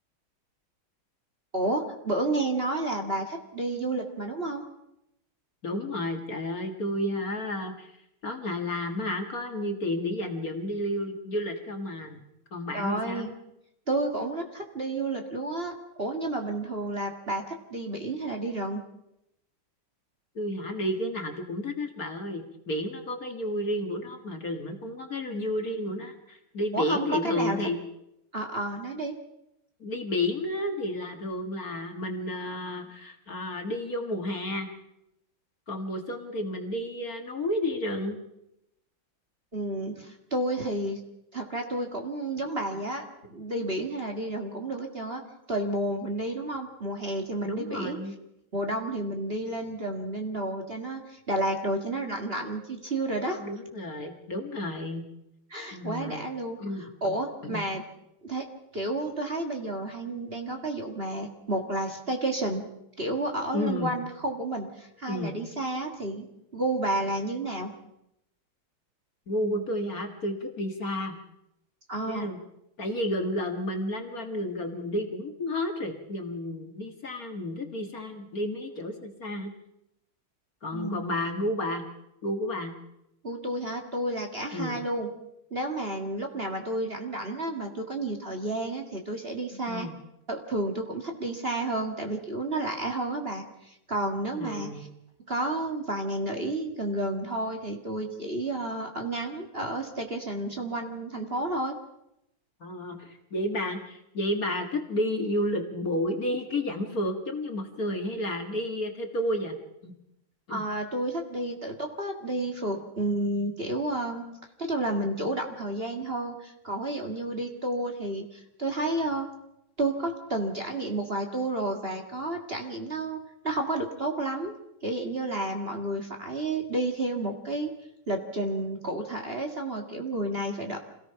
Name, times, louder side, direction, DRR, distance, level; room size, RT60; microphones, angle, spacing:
voice 1, 1.5-4.6 12.7-13.3 13.9-18.8 26.7-27.6 28.3-29.1 39.5-41.0 41.3-43.0 43.3-45.2 45.5-48.0 48.5-53.4 55.5-57.8 58.2-58.5 58.7-62.6 63.0-66.3 66.5-67.7 71.9-72.3 80.7-81.0 83.2-85.1 85.5-89.9 90.3-94.9 95.3-101.7 110.5-114.2 114.6-119.3 119.8-123.2 123.4-124.5 124.8-127.7 128.1-130.8, right 2 dB, 30° right, 3 dB, 2.0 m, -31 dB
voice 2, 5.6-7.9 8.2-12.2 12.5-13.3 20.4-27.8 29.8-34.7 35.7-38.2 47.4-48.2 53.4-55.1 55.7-56.3 56.6-57.1 57.4-57.6 63.5-63.9 65.1-65.4 69.3-71.2 72.1-72.4 72.8-79.5 80.6-81.8 82.2-82.7 84.5-84.8 89.7-89.9 94.3-94.9 102.6-109.6 109.8-109.9 110.5-110.6, left 1 dB, 45° left, 4 dB, 2.0 m, -31 dB
26.5 x 17.5 x 5.8 m, 0.84 s
omnidirectional pair, 2.4 m